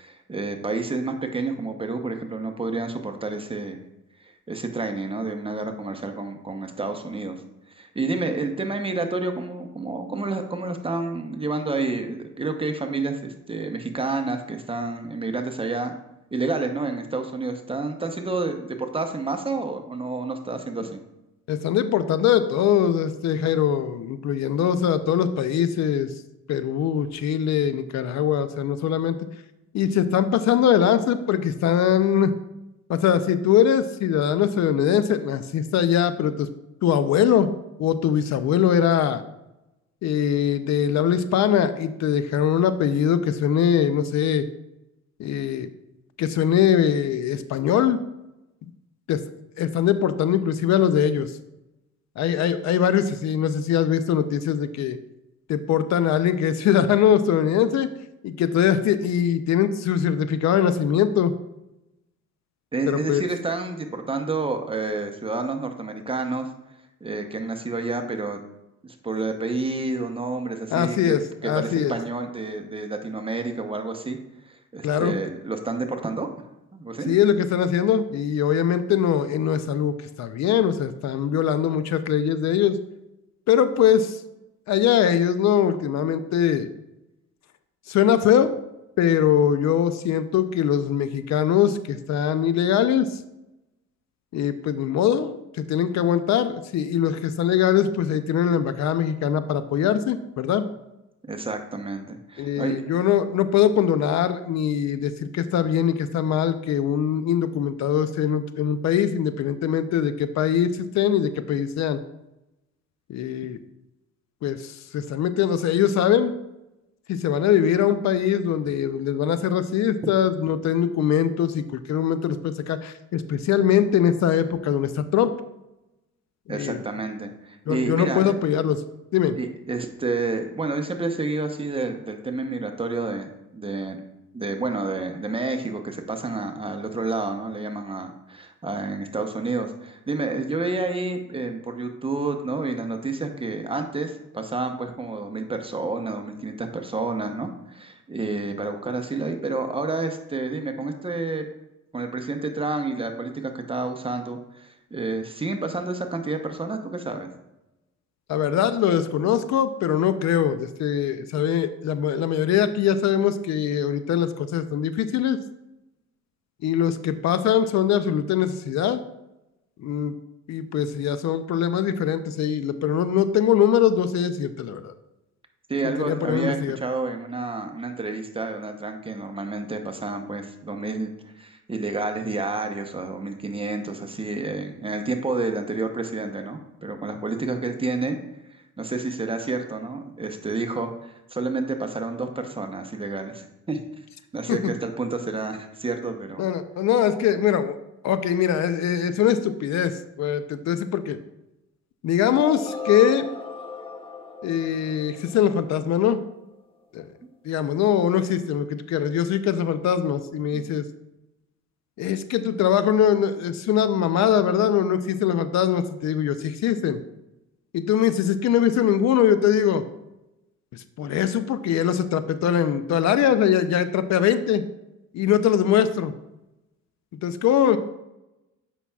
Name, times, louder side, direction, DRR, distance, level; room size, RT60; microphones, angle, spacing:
voice 1, 0.0-3.8 4.2-7.4 7.7-15.9 16.3-21.0 62.7-66.5 67.0-68.4 68.8-71.1 71.4-74.2 74.5-76.3 76.7-77.1 101.2-102.8 126.5-128.3 129.4-134.0 134.3-151.5 151.9-157.3 175.7-181.1 181.4-188.2 188.5-193.8 194.3-196.5 210.5-210.6, right 3 dB, 20° right, 6 dB, 0.8 m, -29 dB
voice 2, 21.5-26.1 26.5-29.2 29.7-32.4 32.9-36.5 36.8-37.5 37.8-39.2 40.0-44.5 45.2-45.7 46.2-48.0 49.1-49.2 49.6-51.3 52.2-55.0 55.5-57.9 58.2-61.3 62.9-63.2 70.7-71.9 74.8-75.1 77.1-82.8 83.5-84.2 84.7-86.7 87.9-88.6 89.0-93.2 94.3-100.6 102.4-112.0 113.1-113.6 114.4-116.3 117.1-125.3 126.5-126.8 127.7-128.8 129.1-129.4 158.3-165.4 166.6-169.0 169.8-170.1 170.5-174.9 175.8-176.8 194.5-194.6 196.4-197.8 198.0-201.2 202.0-203.3 204.4-206.2 206.9-207.0 207.4-210.9 212.0-217.0 217.7-219.8 220.7-224.6 225.1-226.1 227.2-227.8, left 9 dB, 65° left, 12 dB, 0.5 m, -22 dB
sound 1, 202.3-206.2, left 4 dB, 20° left, 0.8 m, -36 dB
8.1 x 5.6 x 2.3 m, 0.91 s
cardioid pair, 90°, 30 cm